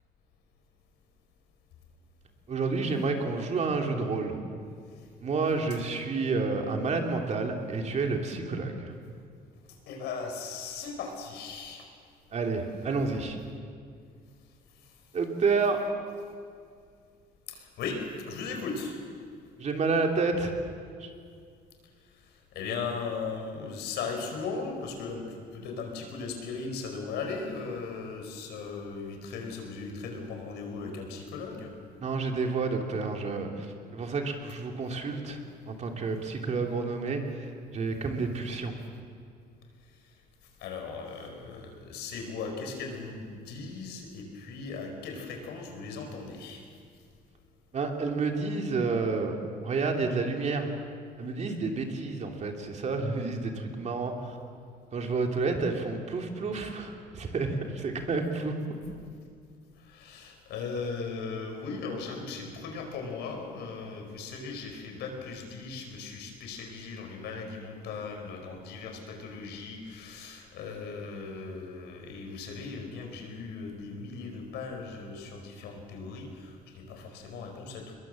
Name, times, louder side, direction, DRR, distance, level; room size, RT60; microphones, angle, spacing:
voice 1, 2.5-4.4 5.2-8.9 12.3-13.4 15.1-15.8 19.6-20.6 21.0-21.1 32.0-35.4 35.7-38.7 47.7-49.4 49.6-50.7 51.2-54.4 54.9-58.6, right 4 dB, 40° right, 3 dB, 2.9 m, -30 dB
voice 2, 9.9-11.9 17.5-19.0 22.2-25.2 25.5-31.7 40.6-46.6 59.8-78.0, left 4 dB, 80° left, 3 dB, 4.7 m, -38 dB
22.0 x 21.5 x 7.6 m, 2.2 s
cardioid pair, 110°, 17 cm